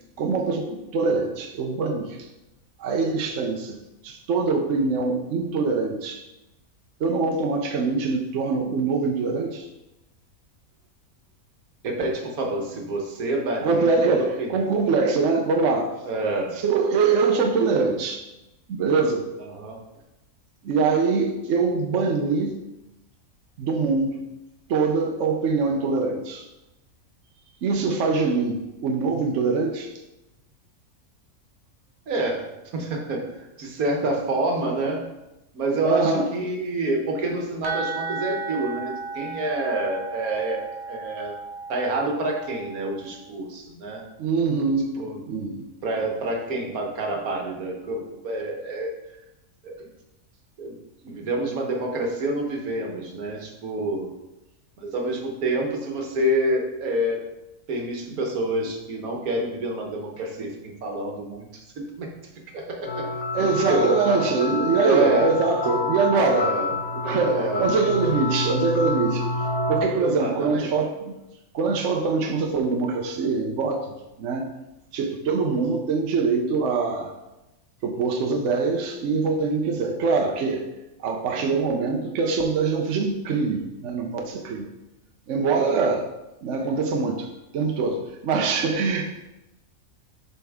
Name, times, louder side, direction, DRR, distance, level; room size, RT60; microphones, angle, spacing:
voice 1, 0.2-2.3 2.8-6.2 7.0-9.7 13.6-16.0 16.6-18.3 18.7-19.3 20.6-22.5 23.6-24.2 24.7-26.5 27.6-29.9 35.8-36.3 44.2-44.9 45.3-45.7 58.1-58.2 63.3-66.5 67.0-69.3 69.7-71.2 71.5-74.5 74.9-77.1 77.8-80.7 81.0-84.7 85.3-86.1 86.4-89.0, right 4 dB, 60° right, 3 dB, 1.0 m, -23 dB
voice 2, 11.8-14.6 16.0-16.6 19.5-19.8 32.1-32.4 32.7-35.0 35.5-41.4 41.7-44.0 45.0-45.2 45.8-48.9 49.6-49.7 50.6-50.8 51.0-54.1 54.8-57.2 57.7-62.1 62.5-63.1 63.3-64.3 64.8-65.3 66.4-66.7 67.3-67.7 70.0-70.7 81.3-81.5, right 2 dB, 80° right, 1 dB, 1.5 m, -27 dB
sound 1, 37.6-43.2, right 4 dB, 35° right, 0.9 m, -35 dB
sound 2, 62.9-69.8, left 2 dB, 75° left, 1.3 m, -28 dB
7.4 x 4.3 x 3.5 m, 0.95 s
omnidirectional pair, 1.5 m